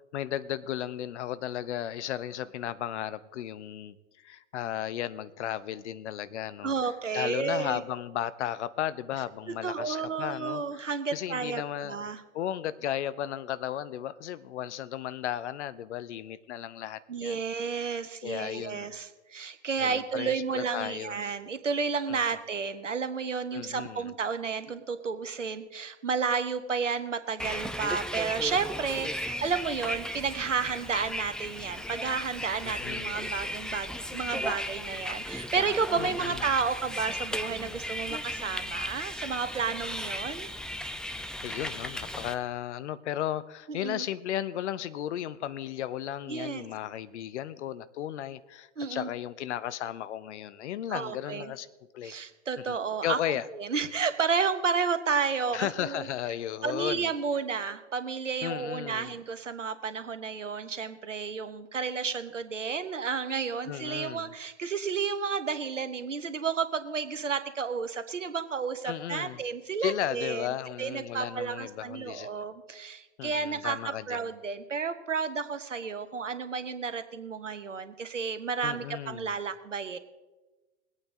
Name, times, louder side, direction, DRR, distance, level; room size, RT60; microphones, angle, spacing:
voice 1, 0.1-4.0 4.2-6.7 7.1-12.0 12.3-17.4 18.2-18.9 19.8-21.2 22.1-22.2 23.5-24.1 32.6-33.2 36.0-36.4 41.4-51.7 51.9-52.1 52.7-53.5 55.5-57.1 58.4-59.2 63.7-64.3 68.8-69.4 69.8-72.3 73.2-74.2 78.6-79.4, left 11 dB, 70° left, 16 dB, 0.8 m, -35 dB
voice 2, 6.6-7.8 9.5-12.2 17.1-40.5 43.7-44.1 46.3-46.6 48.8-49.1 50.9-51.5 52.0-53.2 53.5-56.1 56.6-70.5 70.8-80.0, right 5 dB, 90° right, 11 dB, 1.0 m, -32 dB
Bus, 27.4-42.3, left 1 dB, ahead, 0.7 m, -36 dB
22.0 x 8.8 x 3.7 m, 1.2 s
figure-of-eight pair, 90°, 36 cm